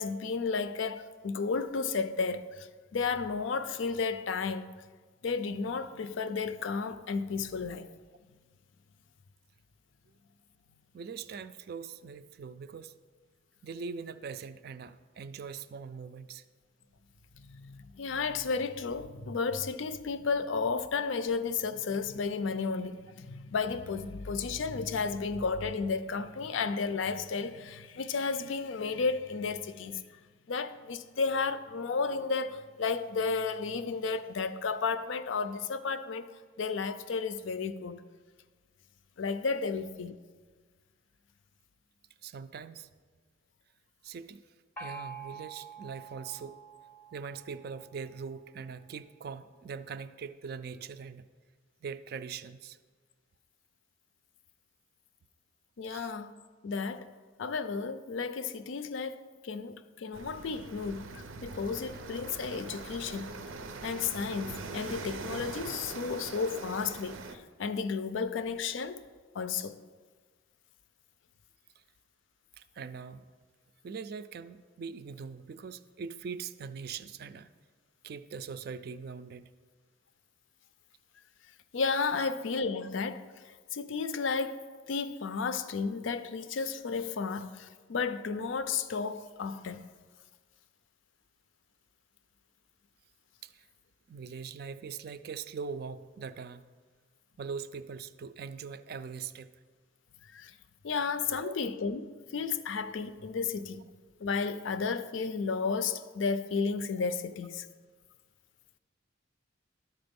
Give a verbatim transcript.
been like a goal to set there. They are not feel their time. They did not prefer their calm and peaceful life. Village time flows very flow because they live in the present and uh, enjoy small moments. Yeah, it's very true. But cities people often measure the success by the money only, by the pos- position which has been gotten in their company and their lifestyle which has been made it in their cities. That which they are more in their like they live in that that apartment or this apartment, their lifestyle is very good. Like that they will feel. Sometimes city, yeah, village life also reminds people of their root and uh, keep con- them connected to the nature and their traditions. Yeah, that. However, like a city's life can cannot be ignored because it brings a education and science and the technology so so fast way and the global connection also. And uh, village life can be ignored because it feeds the nations and uh, keep the society grounded. Yeah, I feel like that. Cities like the vast stream that reaches for a far but do not stop often. Village life is like a slow walk that uh, allows people to enjoy every step. Yeah, some people feels happy in the city while other feel lost their feelings in their cities.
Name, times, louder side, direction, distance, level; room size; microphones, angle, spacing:
voice 1, 0.0-4.7 5.2-7.9 17.4-30.0 30.5-36.3 36.6-38.0 39.2-40.2 55.8-56.3 56.6-57.1 57.4-63.3 63.8-69.0 69.3-69.8 81.7-84.6 84.9-89.9 100.3-100.5 100.8-103.9 104.2-107.7, left 5 dB, 75° left, 0.4 m, -33 dB
voice 2, 10.9-12.9 13.6-16.4 42.2-42.9 44.0-44.4 44.8-46.6 47.1-51.3 51.8-52.8 55.9-56.1 72.6-73.3 73.8-77.5 78.0-79.5 82.2-82.3 93.4-93.7 94.1-96.7 97.4-99.5 101.3-101.5, right 5 dB, 50° right, 0.3 m, -42 dB
Gong, 44.8-48.3, right 4 dB, 10° left, 0.6 m, -47 dB
sound 1, 60.1-67.4, right 3 dB, 90° right, 0.6 m, -42 dB
12.5 x 4.3 x 5.2 m
head